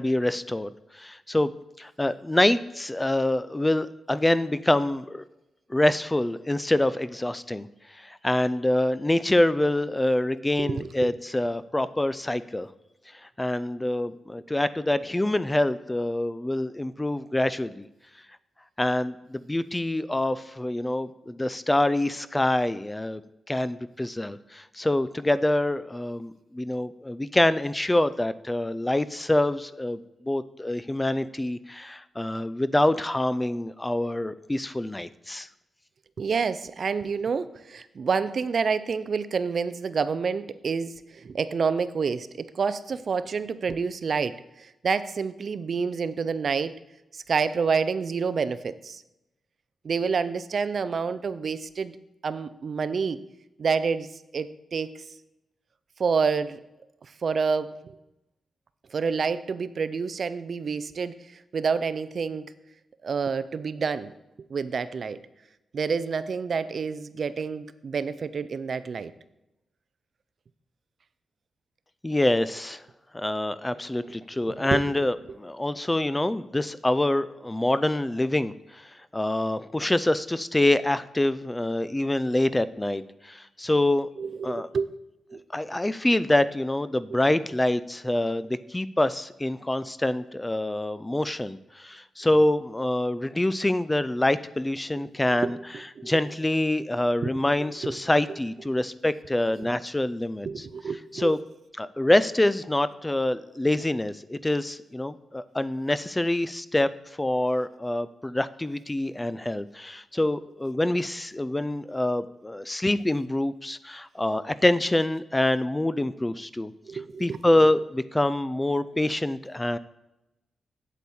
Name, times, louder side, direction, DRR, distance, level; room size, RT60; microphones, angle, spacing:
voice 1, 0.0-1.5 1.8-5.2 5.7-7.7 7.9-12.7 13.1-17.9 18.8-23.2 23.5-35.5 72.0-72.8 73.1-84.1 84.4-84.7 85.5-95.6 96.0-100.7 101.1-101.4 101.8-106.9 107.2-116.7 117.2-119.8, left 1 dB, 15° left, 15 dB, 0.3 m, -26 dB
voice 2, 10.6-11.1 36.2-46.8 47.1-49.0 49.8-52.0 52.2-53.2 53.6-54.1 54.3-55.0 56.0-56.6 57.0-58.0 58.9-62.5 63.0-64.1 64.5-65.2 65.7-69.1 74.0-74.2 74.4-74.8 84.2-84.9 85.3-85.4 95.3-95.6 96.0-96.1 97.2-97.4 97.8-97.9 99.6-99.7 100.4-101.4 116.9-117.4, right 5 dB, 50° right, 14 dB, 0.5 m, -28 dB
8.4 x 8.2 x 4.3 m, 0.92 s
wide cardioid pair, 120°, 0 cm